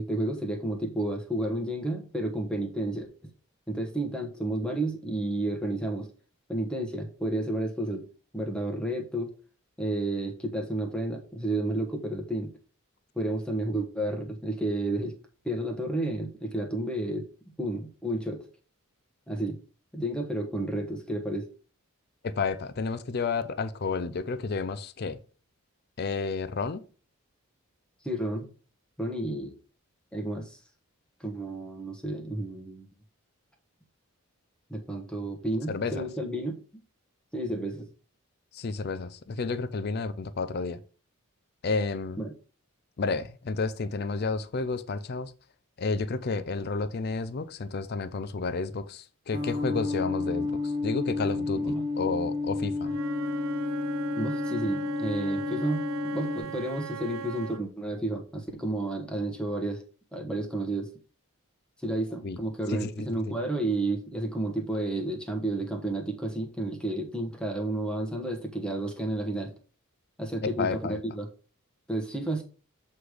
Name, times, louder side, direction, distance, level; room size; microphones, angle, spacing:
voice 1, 0.0-3.1 3.7-6.1 6.5-8.0 8.3-9.3 9.8-12.5 13.2-15.1 15.4-17.3 17.6-18.5 19.3-19.6 19.9-21.5 28.0-28.5 29.0-29.5 30.1-30.6 31.2-32.9 34.7-36.6 37.3-37.9 42.2-42.3 51.6-51.9 54.1-59.8 60.1-60.9 61.8-69.5 70.2-70.9 71.1-71.3 71.9-72.4, right 1 dB, 5° left, 1.1 m, -31 dB
voice 2, 22.2-25.2 26.0-26.8 35.7-36.0 38.5-40.8 41.6-42.2 43.0-45.3 45.8-52.9 62.2-62.4 62.7-63.3 70.4-71.0, left 4 dB, 45° left, 0.4 m, -31 dB
sound 1, 49.3-56.4, left 3 dB, 20° right, 1.0 m, -31 dB
Wind instrument woodwind instrument, 52.8-57.6, right 7 dB, 65° right, 0.6 m, -39 dB
8.0 x 3.2 x 4.9 m
head